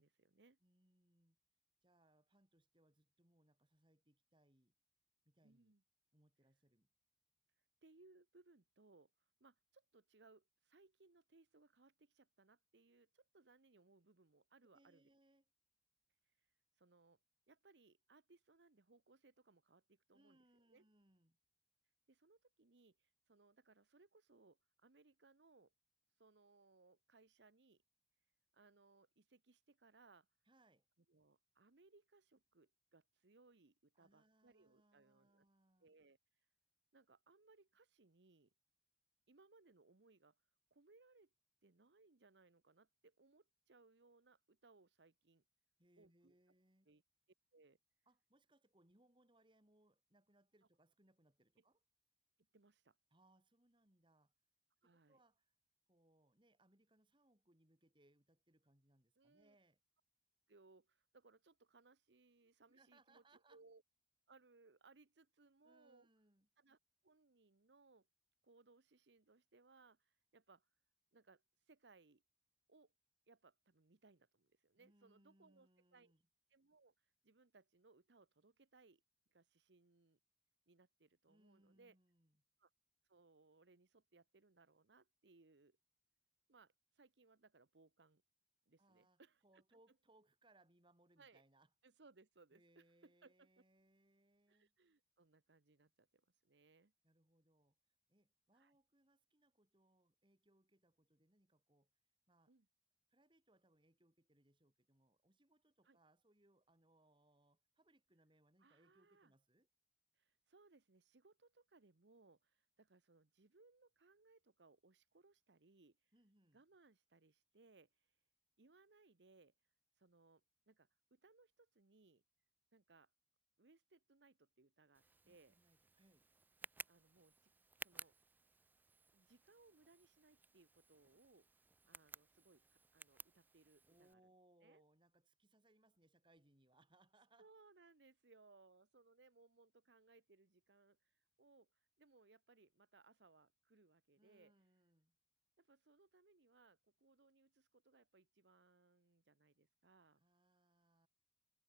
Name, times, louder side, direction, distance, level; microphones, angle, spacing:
voice 1, 0.0-0.6 5.4-5.8 7.8-15.1 16.4-16.5 16.8-17.2 17.5-20.4 20.7-20.8 22.1-25.7 26.2-27.8 28.5-30.3 31.1-35.4 35.8-36.2 36.9-38.5 39.3-40.4 40.7-41.3 41.6-45.4 46.0-46.3 46.9-47.0 47.5-47.8 51.6-51.7 52.5-53.0 54.8-55.2 59.2-59.6 60.5-63.8 64.3-66.1 66.6-66.8 67.0-68.1 68.4-70.7 71.1-72.2 72.7-72.9 73.3-76.1 76.5-79.0 79.3-80.2 80.7-82.0 82.6-82.7 83.1-85.8 86.5-88.2 88.7-89.6 91.2-91.4 91.8-93.5 94.5-96.9 98.5-98.8 102.5-102.7 105.8-106.0 108.6-109.3 110.1-116.1 116.5-118.2 118.6-119.5 120.0-122.2 122.7-123.1 123.6-125.6 126.9-127.5 127.8-128.1 129.1-131.5 131.9-134.2 134.6-134.8 137.4-144.5 145.6-150.2, right 3 dB, 85° right, 1.1 m, -69 dB
voice 2, 0.6-1.4 1.8-4.7 5.3-5.7 6.1-6.9 14.7-15.4 20.1-21.4 30.5-30.9 33.9-35.9 45.8-46.9 48.1-51.8 53.1-54.3 54.8-55.5 55.9-59.8 62.7-63.6 65.6-66.5 74.8-76.2 81.3-82.4 88.8-91.7 92.5-94.8 97.0-97.8 98.1-101.9 102.3-102.5 103.1-109.7 116.1-116.6 125.2-126.3 133.9-137.5 144.2-145.2 150.2-151.1, right 1 dB, 30° right, 3.6 m, -74 dB
Tick, 124.9-134.1, right 4 dB, 10° right, 0.3 m, -58 dB
head